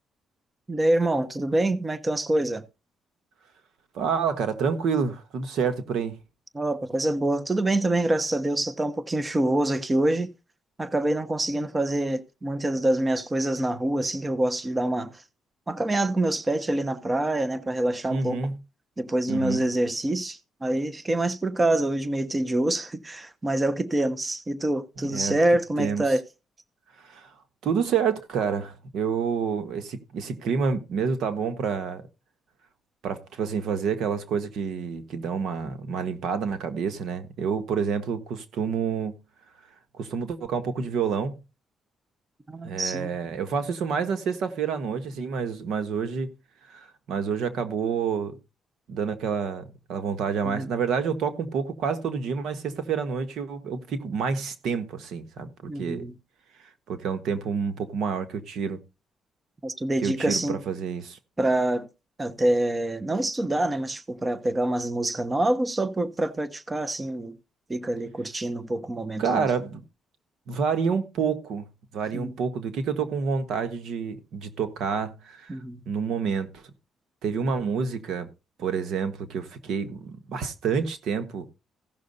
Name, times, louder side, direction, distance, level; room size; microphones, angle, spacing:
voice 1, 0.7-2.6 6.5-10.3 10.8-15.2 15.7-18.5 19.0-26.2 42.5-43.1 50.4-50.7 55.7-56.1 59.6-60.6 61.4-61.9 62.2-67.4 67.7-69.5 72.1-72.4 75.5-75.8, right 1 dB, 20° right, 1.1 m, -26 dB
voice 2, 3.9-6.2 18.1-18.6 19.3-19.6 25.0-25.4 25.8-26.0 27.0-27.3 27.6-32.1 33.0-39.1 39.9-41.3 42.6-46.3 46.7-48.4 48.9-56.0 56.9-58.8 60.0-61.2 69.2-69.8 70.5-71.6 71.9-75.6 75.9-76.6 77.2-78.3 78.6-81.5, right 6 dB, 75° right, 1.3 m, -28 dB
16.0 x 6.4 x 4.0 m
cardioid pair, 90°, 0 cm